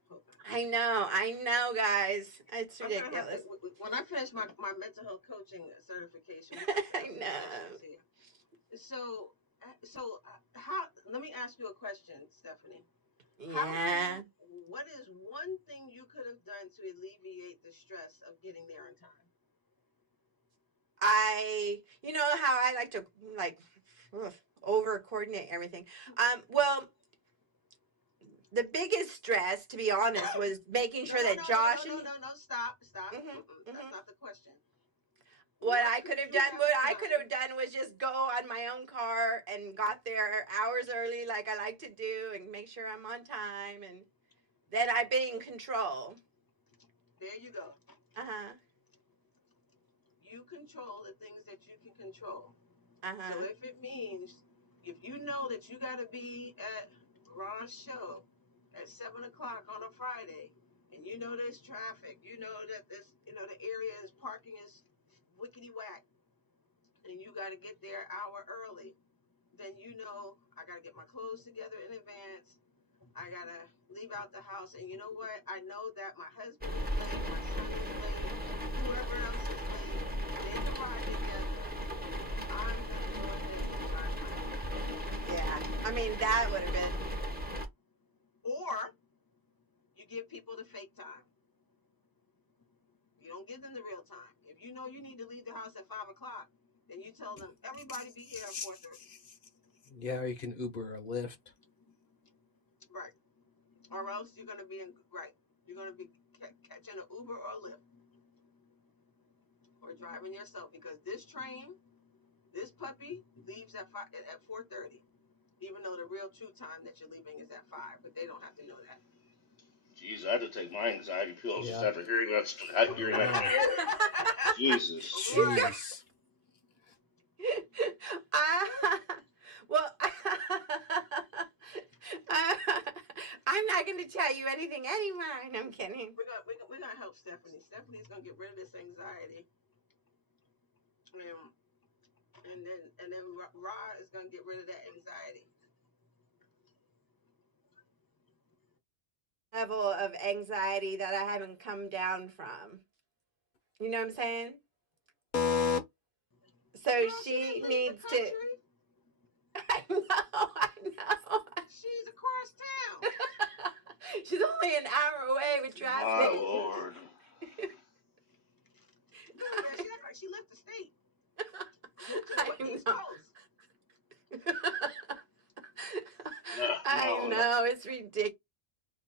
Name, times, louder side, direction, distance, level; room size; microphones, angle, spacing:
voice 1, 0.4-3.4 6.5-7.8 13.4-14.3 21.0-23.5 24.0-26.9 28.2-32.1 33.1-33.9 35.6-44.0 44.7-46.2 48.2-48.6 53.0-53.5 85.3-86.9 123.8-124.8 125.3-125.8 127.4-136.1 149.5-152.8 153.8-154.6 156.8-158.4 159.5-161.7 163.0-166.3 167.4-167.7 169.1-169.7 171.4-171.7 172.0-173.0 174.3-175.2 175.6-178.3, right 4 dB, 55° right, 1.2 m, -32 dB
voice 2, 2.8-7.1 7.4-8.0 8.7-9.3 9.6-12.8 13.5-14.2 14.5-19.2 26.1-26.2 30.1-30.4 31.0-34.6 35.6-37.2 47.2-48.0 50.2-52.5 53.2-58.3 58.5-64.8 65.4-66.0 67.0-68.9 69.6-72.6 73.0-78.3 78.8-80.0 80.4-81.7 82.5-84.7 88.4-88.9 90.0-91.2 93.2-96.5 96.9-99.0 101.9-102.0 102.9-103.1 103.7-105.3 105.7-108.2 108.6-108.7 109.6-112.0 112.5-115.1 115.6-119.2 119.6-120.2 123.0-124.6 125.1-125.6 128.6-128.9 136.2-139.4 141.1-141.5 142.3-145.4 156.4-156.5 157.0-158.5 161.8-163.1 166.2-166.5 168.7-168.9 169.3-170.9 172.0-173.2, left 3 dB, 20° left, 1.0 m, -42 dB
sound 1, 76.6-87.7, equal, 10° right, 1.0 m, -36 dB
voice 3, 98.3-99.4 99.9-101.4 121.6-121.9 122.9-123.5 125.2-126.0 126.9-127.0 155.3-155.8, left 5 dB, 55° left, 1.3 m, -35 dB
voice 4, 120.0-123.8 124.6-125.3 165.9-167.1 176.5-177.4, left 5 dB, 75° left, 1.4 m, -32 dB
3.0 x 2.7 x 4.1 m
omnidirectional pair, 1.1 m